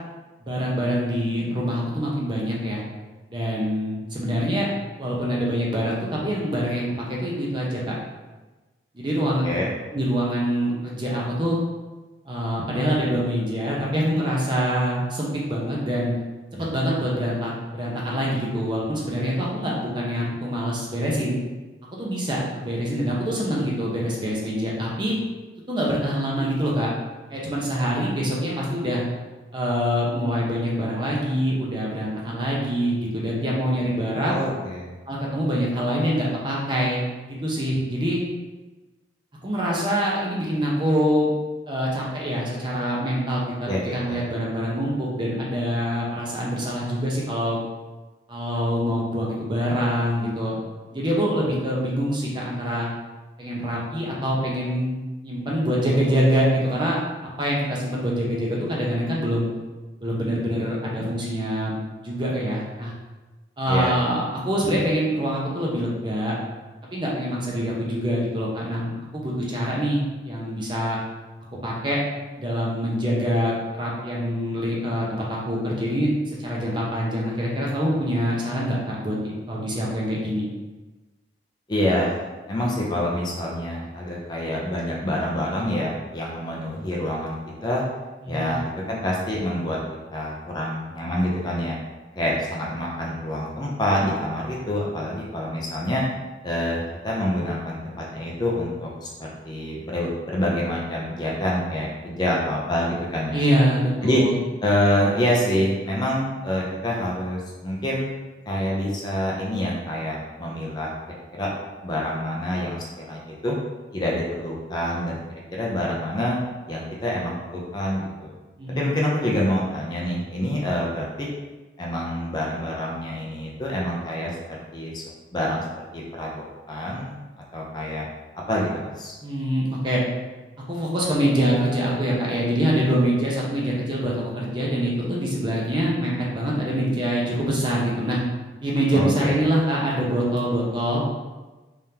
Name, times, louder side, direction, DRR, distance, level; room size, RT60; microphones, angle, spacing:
voice 1, 0.4-2.8 3.3-4.7 5.0-8.0 8.9-9.4 9.9-11.6 12.3-16.1 16.5-21.4 21.9-25.2 25.7-26.9 27.3-29.0 29.5-34.3 35.1-37.0 37.4-38.2 39.4-41.3 41.7-47.6 48.3-50.6 50.9-52.9 53.4-55.0 55.2-57.0 57.4-59.5 60.0-62.9 63.6-66.3 66.9-70.0 70.3-71.0 71.6-72.0 72.4-76.1 76.4-80.5 88.2-88.6 103.3-104.3 118.6-118.9 129.2-130.0 130.7-138.2 138.6-141.0, equal, 25° right, -4 dB, 0.7 m, -25 dB
voice 2, 34.2-34.9 43.7-43.8 44.1-44.2 63.7-64.0 81.7-82.2 82.5-87.8 88.3-88.6 88.9-89.8 90.1-91.8 92.2-96.0 96.4-103.4 104.0-104.2 104.6-108.1 108.5-110.9 111.3-111.5 111.8-113.6 113.9-115.2 115.6-116.4 116.7-118.3 118.8-121.3 121.8-124.3 124.7-125.0 125.3-125.6 125.9-127.1 127.5-128.1 128.5-129.1 138.9-139.4, left 1 dB, 25° left, -3 dB, 0.5 m, -26 dB
3.6 x 3.4 x 2.8 m, 1.2 s
head